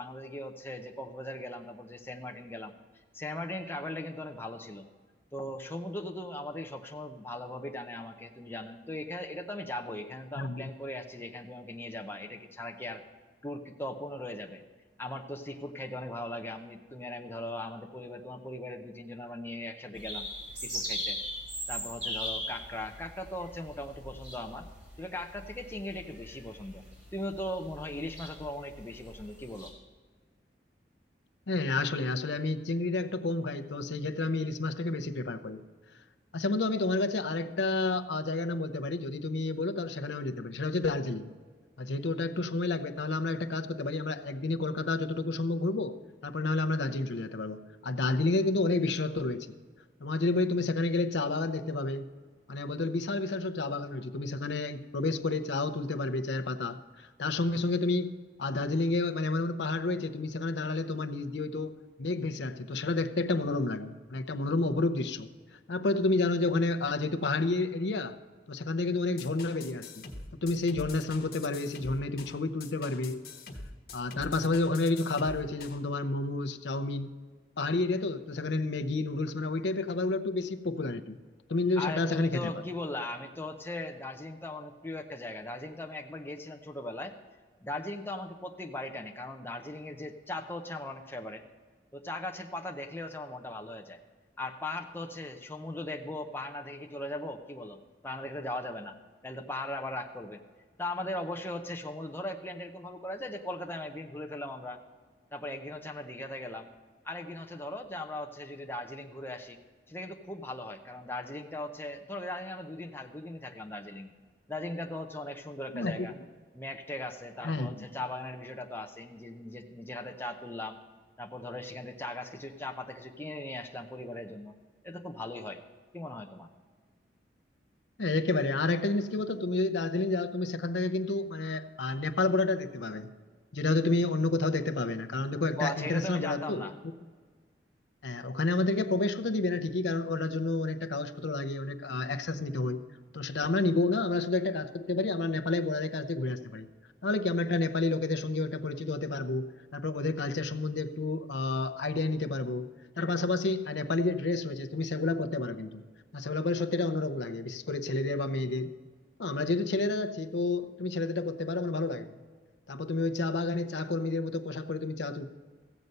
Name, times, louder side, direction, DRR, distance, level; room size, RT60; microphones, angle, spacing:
voice 1, 0.0-4.9 5.3-13.0 13.4-14.6 15.0-20.3 20.5-21.2 21.7-24.7 25.0-26.8 27.1-29.7 81.8-87.2 87.6-91.4 91.9-94.0 94.4-97.8 98.0-99.0 99.2-100.4 100.8-104.8 105.3-106.7 107.0-109.6 109.9-114.1 114.5-116.1 116.5-120.8 121.2-124.6 124.8-125.6 125.9-126.5 135.6-136.7, left 1 dB, 10° left, 2 dB, 0.6 m, -39 dB
voice 2, 10.4-10.7 31.5-35.6 36.3-41.3 41.8-49.5 50.0-52.1 52.5-61.7 62.0-65.3 65.7-68.1 68.5-70.0 70.4-73.2 73.9-77.1 77.6-81.2 81.5-82.5 115.7-116.1 117.4-117.8 128.0-133.1 133.5-136.7 138.0-142.8 143.1-146.7 147.0-152.7 153.0-155.8 156.1-158.7 159.2-162.2 162.7-165.2, left 3 dB, 80° left, 8 dB, 0.7 m, -30 dB
sound 1, 19.9-29.7, equal, 40° right, 3.2 m, -40 dB
sound 2, 69.2-75.8, left 3 dB, 55° left, 1.2 m, -45 dB
15.0 x 7.9 x 5.4 m, 1.5 s
head